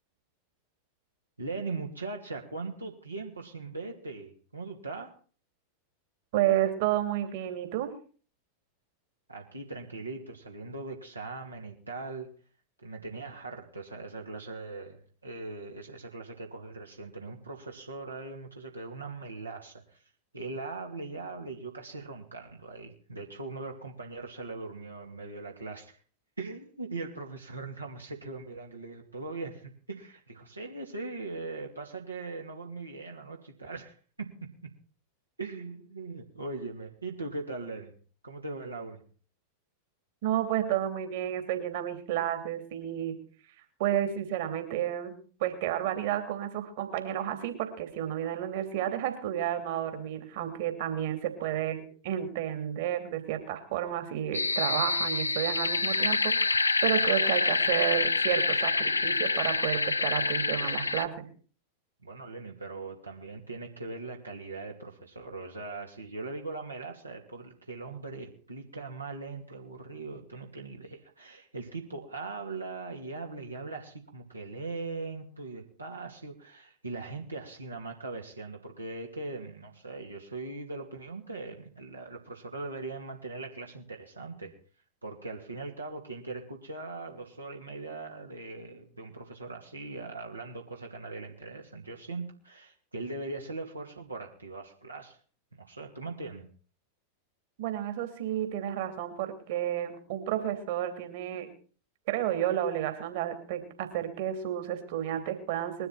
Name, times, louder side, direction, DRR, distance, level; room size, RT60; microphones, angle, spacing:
voice 1, 1.4-5.1 9.3-12.3 12.8-15.0 15.2-20.0 20.3-26.0 26.4-34.5 35.4-37.9 38.2-39.0 51.4-51.6 62.0-84.5 85.0-95.2 95.5-96.5, right 3 dB, 80° right, 1 dB, 2.6 m, -40 dB
voice 2, 6.3-7.9 40.2-43.1 43.8-45.1 45.4-61.3 97.6-101.5 102.1-105.9, right 11 dB, 50° right, 7 dB, 3.2 m, -31 dB
sound 1, 54.3-61.0, left 3 dB, 80° left, 0.8 m, -27 dB
21.0 x 12.5 x 4.3 m, 0.41 s
figure-of-eight pair, 90°, 0 cm